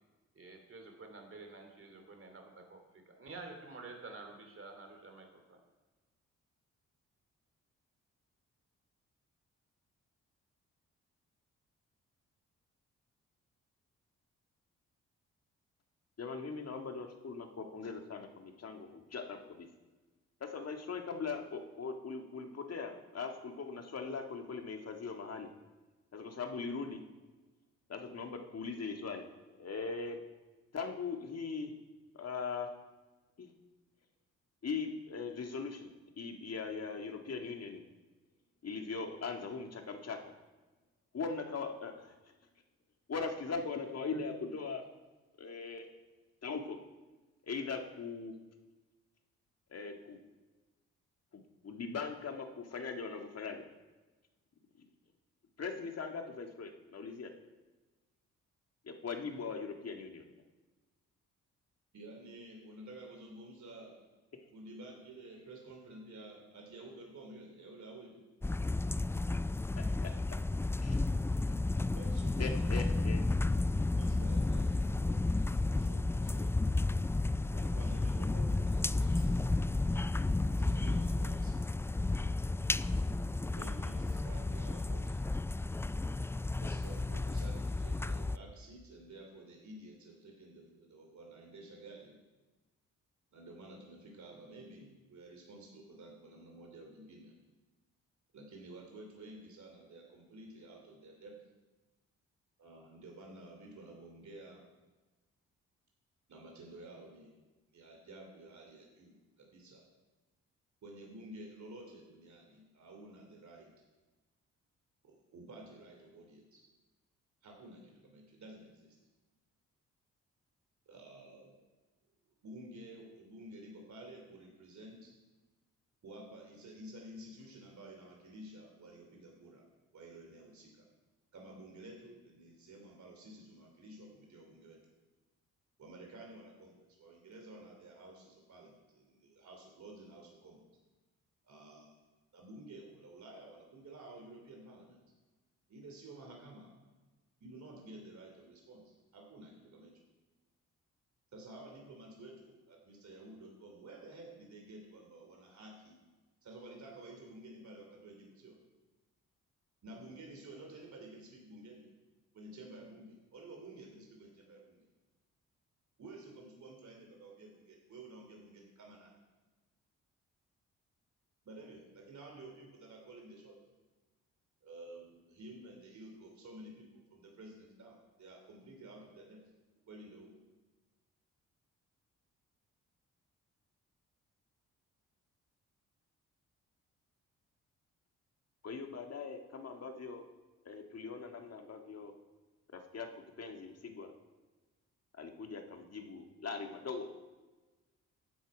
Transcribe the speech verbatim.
e tuweze kwenda mbele na nchi iweze kwenda inapotaka kufika. Ni hayo tu moderator, narudisha narudisha microphone. Jamani, mimi naomba niwashukuru na kuwapongeza sana kwa michango mjadala kabisa. Sasa Viceroy, kabla ulipotea, alafu kulikuwa kuna swali lako lilikuwa limehifadhiwa mahali. Sasa kwa sababu ulirudi, sasa tunaomba tukuulize hili swali. Eh, tangu hii uh, hii uh, resolution hii ya, ya European Union ilivyoanza huu mchaka mchaka, huwa mnakawa uh, huwa rafiki zako wana kawaida ya kutoa eh, tamko aidha ku eh, ku, ku debunk kama kufanyaje wanavyofanyaje? Press ni saa ngapi Viceroy? Naulizia ya kuwajibu wa European Union. Yaani unataka kuzungumza kudebunk ile press conference ya hati ya Uber kwa ya ule au lakini watu wetu wengi sana they are completely out of their depth. Uh, ndio maana vitu wanavyoongea na matendo yao ni, ni ajabu ya hali ya juu kabisa. Kwenye bunge lolote duniani hauna the right, upate right of audience. Hakuna kitu kama hicho, it doesn't exist. Uh, bunge bunge liko pale ku represent kuwapa, it's, it's an institution ambayo inawakilisha waliopiga kura kwa hilo eneo husika. Kama bunge letu ni sehemu ambayo sisi tunawakilishwa kupitia bunge letu. Wa Marekani wana Congress, wa Uingereza wana their houses of parliament, the House of Lords and House of Commons. Uh, na bunge la Ulaya wana bunge lao, European Parliament. Ile sio mahakama. You do not get the right of response. Hakuna kitu kama hicho. Sasa hawa diplomats wetu at mister yahoo dot com, where the heck did they get wana haki? Sasa walitaka waitwe bungeni pale wakatoa jibu, sio? Na bungeni sio not anybody can speak bungeni kwenye chamber ya bunge. Wale wa bunge can speak kwenye chamber ya bunge. Uwezi ukamchukua mtu aende akaongea bungeni. Wewe unaongea bungeni kama nani? But anyway, lakini hao ndio people that are calling the shot. Um, him and the ilk of so many people from the president down, they are completely out of their depth. Well in the room. Kwa hiyo baadaye kama ambavyo eh, tuliona namna ambavyo rafiki yako kipenzi Msigwa alikuja akamjibu Larry Madowo,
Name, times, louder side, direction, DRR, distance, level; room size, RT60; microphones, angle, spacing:
voice 1, 0.4-2.8 3.1-5.6, right 3 dB, 40° right, 4 dB, 2.8 m, -50 dB
voice 2, 16.2-19.7 20.4-25.5 26.1-27.0 27.9-29.2 29.6-30.2 30.7-31.7 32.1-32.7 33.4-33.5 34.6-35.9 36.2-37.8 38.6-40.2 41.1-42.1 43.1-44.8 45.4-45.9 46.4-46.8 47.4-48.3 49.7-50.2 51.6-53.7 54.8-54.9 55.6-57.3 58.8-60.3 69.8-70.1 70.7-71.0 71.4-71.5 72.4-73.2 188.6-190.2 190.7-192.1 192.7-194.1 195.2-197.1, left 5 dB, 45° left, 4 dB, 1.8 m, -40 dB
voice 3, 61.9-63.9 64.5-68.1 71.9-72.9 73.9-76.5 77.5-79.5 80.1-81.6 82.8-85.2 86.6-92.2 93.3-97.3 98.3-101.3 102.6-104.6 106.3-107.4 107.7-109.9 110.8-113.7 115.0-116.6 117.4-118.9 120.9-121.5 122.4-125.1 126.0-129.7 129.9-130.8 131.3-134.8 135.8-140.6 141.4-142.0 142.3-145.0 145.7-146.7 147.4-149.9 151.3-155.9 156.4-158.6 159.8-161.9 162.3-164.8 166.0-169.1 171.4-173.6 174.6-179.4 179.9-180.4, right 2 dB, 55° right, 0 dB, 3.0 m, -52 dB
sound 1, 68.4-88.4, left 2 dB, 10° left, 0.3 m, -32 dB
11.5 x 8.0 x 5.0 m, 1.2 s
hypercardioid pair, 45°, 34 cm